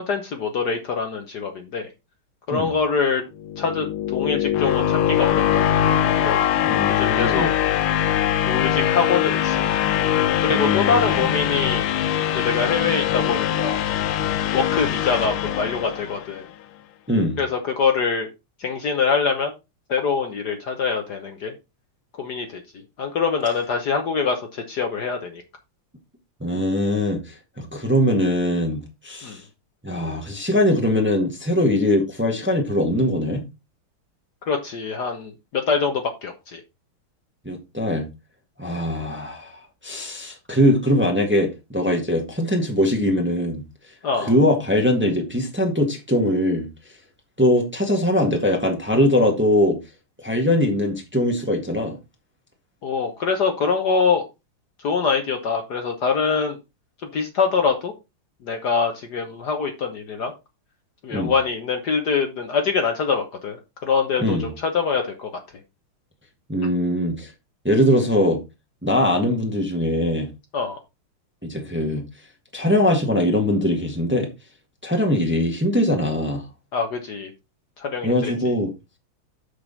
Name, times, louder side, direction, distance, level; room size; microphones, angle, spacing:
voice 1, 0.0-1.9 2.5-3.2 3.6-6.4 6.9-7.5 8.4-9.7 10.4-11.9 12.3-13.8 14.5-16.5 17.4-18.3 18.6-19.5 19.9-21.5 22.1-22.6 23.0-25.4 29.2-29.4 34.5-36.6 44.0-44.3 52.8-54.2 54.8-56.6 57.1-57.9 58.4-60.3 61.0-65.3 70.5-70.8 76.7-77.3 77.8-78.3, left 5 dB, 55° left, 1.4 m, -24 dB
sound 1, 3.4-16.4, left 10 dB, 80° left, 1.6 m, -22 dB
voice 2, 6.6-7.5 10.5-11.2 17.1-17.4 26.4-29.4 29.8-33.4 37.4-38.0 38.6-43.6 44.3-46.7 47.4-49.8 50.2-52.0 61.1-61.3 64.2-64.5 66.5-67.3 67.6-68.4 68.8-70.3 71.4-72.0 72.5-74.3 74.8-76.4 78.0-78.7, left 1 dB, 5° right, 1.4 m, -21 dB
6.7 x 6.6 x 4.0 m
omnidirectional pair, 2.4 m